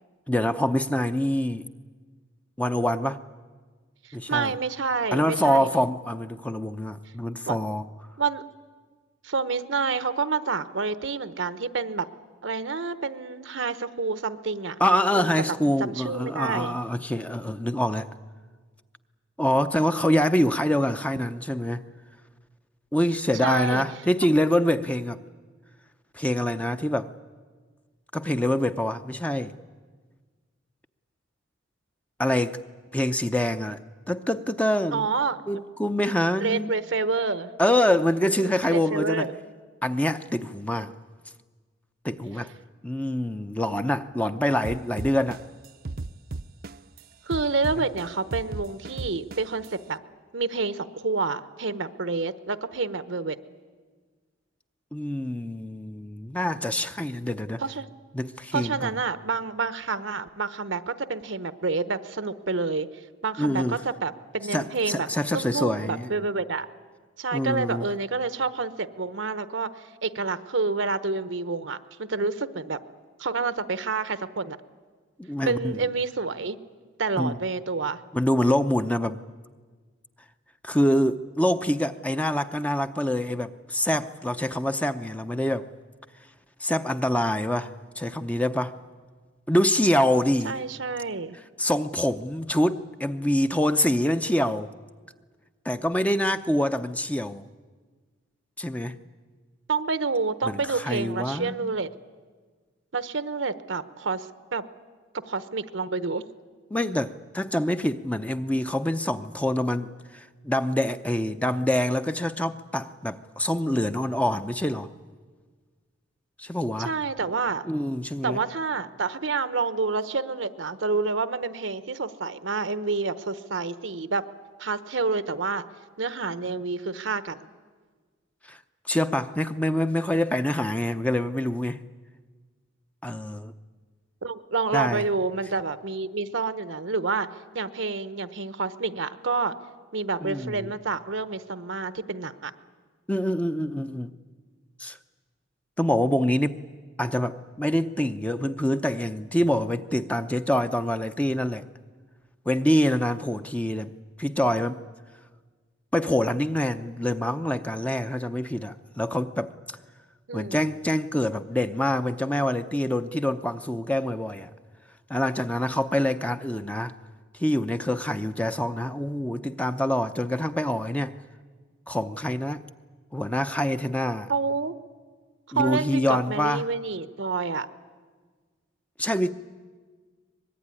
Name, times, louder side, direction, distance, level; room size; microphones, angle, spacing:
voice 1, 0.3-1.7 2.6-3.2 4.1-4.5 5.1-7.8 14.8-18.1 19.4-21.8 22.9-25.2 26.1-27.1 28.1-29.5 32.2-32.6 32.9-33.8 34.1-35.1 35.5-36.7 37.6-39.3 39.8-40.9 42.0-42.5 42.8-45.4 54.9-57.6 58.1-58.9 63.4-63.8 64.5-66.1 67.3-67.9 75.2-75.8 77.2-77.4 78.1-79.2 80.6-85.7 86.6-88.7 89.5-90.7 91.6-94.7 95.6-97.5 98.6-99.0 100.4-101.7 106.7-114.9 116.4-116.9 117.7-118.4 128.5-128.6 128.9-131.8 133.0-133.5 134.7-135.0 140.2-140.7 143.1-144.1 144.8-145.0 145.8-146.6 147.0-151.6 152.5-153.9 154.2-154.8 155.9-159.8 160.3-164.5 165.1-166.9 167.4-171.1 171.9-172.6 173.1-174.3 175.5-176.6 179.0-179.3, left 1 dB, 10° left, 0.7 m, -25 dB
voice 2, 4.3-5.7 7.5-7.6 8.2-8.4 9.2-12.1 12.4-14.8 15.1-15.3 15.6-16.8 23.4-23.8 34.9-35.4 36.4-37.5 38.4-39.3 47.3-50.0 50.3-53.4 57.6-57.9 58.5-62.9 63.2-66.7 67.2-72.8 73.2-74.6 75.5-76.6 77.0-78.0 90.4-91.4 99.7-101.9 102.9-104.3 104.5-104.6 105.3-106.2 116.8-117.6 118.2-124.3 124.6-125.6 126.0-127.4 134.2-137.3 137.5-139.5 139.9-142.5 160.3-160.7 174.3-174.7 175.5-177.7, right 4 dB, 80° right, 1.0 m, -28 dB
sound 1, 44.6-47.0 47.3-49.7, right 3 dB, 50° right, 0.7 m, -35 dB
24.0 x 21.0 x 9.8 m
head